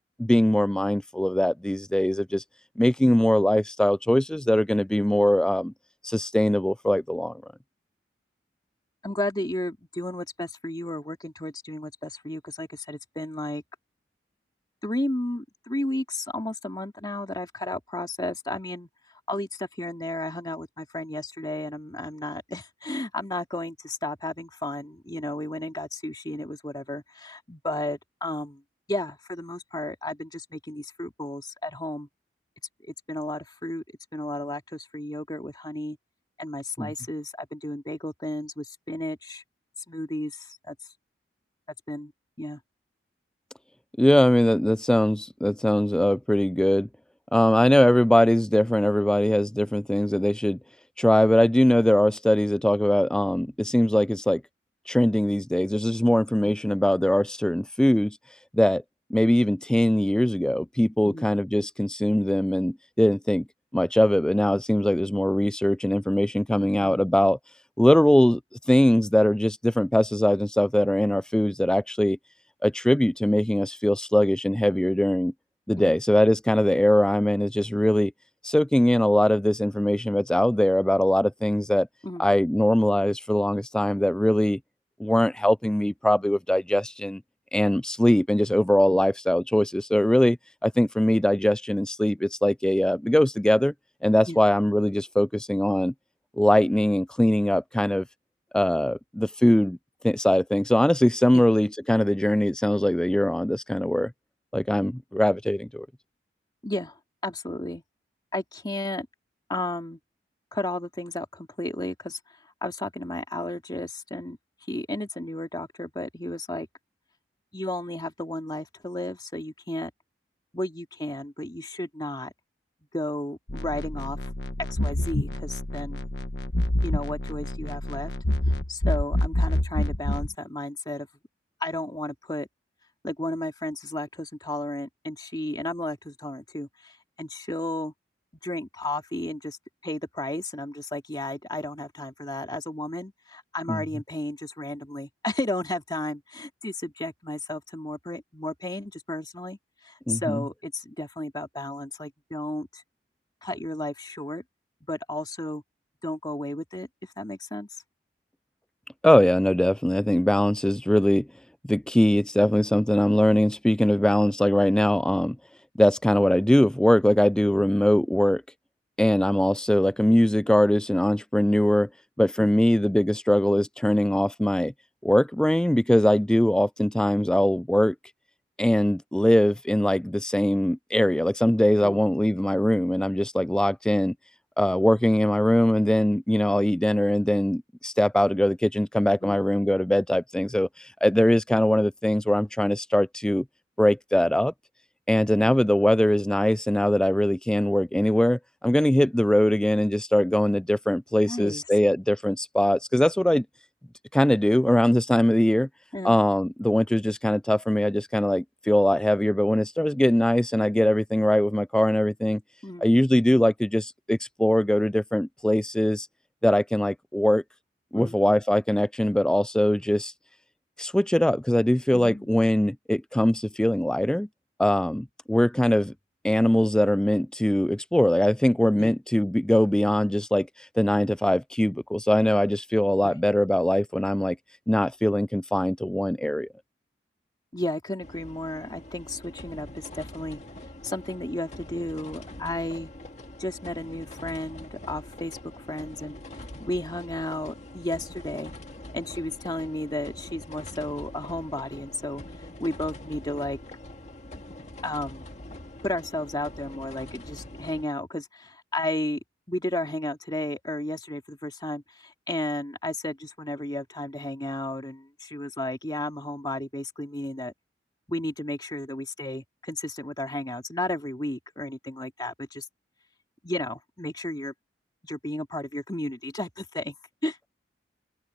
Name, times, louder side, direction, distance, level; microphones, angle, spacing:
voice 1, 0.2-2.4 2.8-5.7 6.0-7.3 36.8-36.9 44.0-46.9 47.3-50.6 51.0-54.4 54.9-58.2 58.5-58.8 59.1-63.5 63.7-67.4 67.8-68.4 68.7-72.2 72.6-75.3 75.7-78.1 78.4-81.9 82.2-84.6 85.0-87.2 87.5-90.4 90.6-93.7 94.0-95.9 96.4-98.0 98.5-99.8 100.0-104.1 104.5-105.9 143.7-143.8 150.1-150.4 159.0-161.3 161.6-165.4 165.8-168.4 169.0-171.9 172.2-174.7 175.0-177.9 178.6-184.1 184.6-190.7 191.0-193.4 193.8-194.5 195.1-203.5 204.1-205.7 206.0-212.4 212.8-216.1 216.4-217.4 217.9-220.1 220.8-224.3 224.6-225.9 226.2-230.5 230.8-234.4 234.7-236.5, left 1 dB, 5° left, 0.3 m, -21 dB
voice 2, 9.0-13.6 14.8-18.9 19.3-28.6 28.9-32.1 32.8-33.8 34.1-36.0 36.4-39.4 39.9-40.8 41.9-42.1 42.4-42.6 61.0-61.2 66.6-67.0 75.8-76.0 82.0-82.2 88.9-89.0 94.3-94.4 101.3-101.4 106.6-107.8 108.3-109.1 109.5-110.0 110.5-114.4 114.7-116.7 117.5-119.9 120.5-122.3 122.9-124.2 124.7-126.0 126.8-128.1 128.7-131.1 131.6-132.5 133.0-137.9 138.4-139.6 139.8-152.8 153.4-154.4 154.9-155.6 156.0-157.8 172.4-172.5 181.8-182.0 189.2-189.4 201.2-201.6 205.9-206.2 212.6-212.9 217.9-218.2 221.9-222.3 228.8-228.9 233.0-233.2 237.5-240.4 240.8-242.9 243.4-248.5 248.9-253.6 254.8-255.3 255.8-259.2 259.5-267.5 268.1-272.7 273.4-274.5 275.0-277.0 277.2-277.4, left 1 dB, 25° left, 2.3 m, -33 dB
sound 1, 123.5-130.3, left 1 dB, 70° left, 1.5 m, -27 dB
sound 2, 238.0-257.8, left 1 dB, 40° left, 1.9 m, -43 dB
head